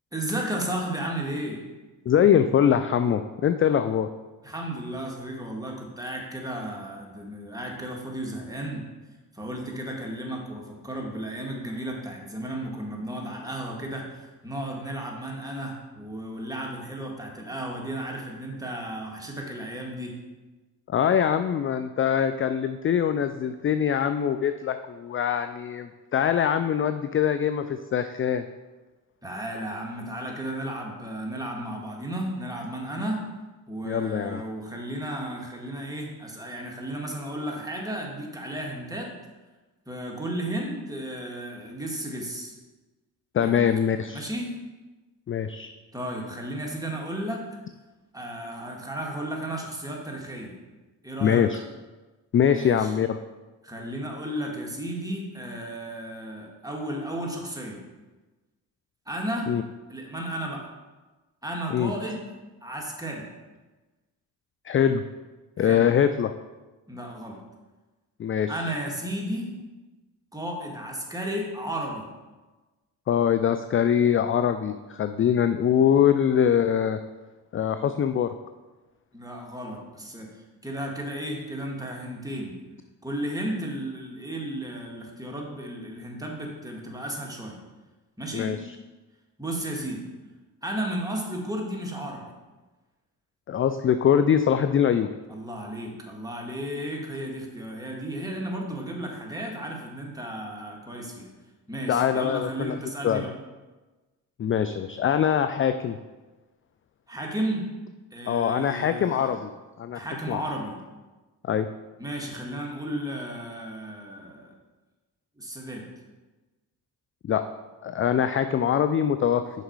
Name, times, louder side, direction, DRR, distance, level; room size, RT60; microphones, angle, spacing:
voice 1, 0.1-1.6 4.4-8.8 9.3-20.1 29.2-33.2 33.7-39.1 39.9-42.5 43.4-43.7 44.1-44.5 45.9-47.4 48.1-50.5 51.0-51.4 52.5-52.9 53.6-57.8 59.1-59.5 59.9-60.7 61.4-62.3 62.6-63.3 65.6-65.9 66.9-67.4 68.5-69.5 70.3-72.0 79.1-82.5 83.0-87.6 88.2-88.6 89.4-90.0 90.6-92.2 95.3-101.2 101.7-103.3 107.1-107.7 108.1-109.3 109.9-110.8 112.0-114.5 115.4-115.8, right 1 dB, 10° right, -1 dB, 2.0 m, -34 dB
voice 2, 2.1-4.1 20.9-28.4 33.8-34.4 43.3-44.3 45.3-45.7 51.2-51.6 52.3-53.2 59.5-59.6 61.7-61.9 64.6-65.0 65.6-66.3 68.2-68.5 73.1-77.0 77.5-78.3 88.3-88.6 93.5-95.1 101.9-102.8 103.0-103.2 104.4-106.0 108.3-109.5 109.8-110.4 111.4-111.7 117.2-117.4 117.8-119.4, left 8 dB, 30° left, 10 dB, 0.3 m, -23 dB
6.5 x 5.2 x 4.7 m, 1.2 s
hypercardioid pair, 45°, 47 cm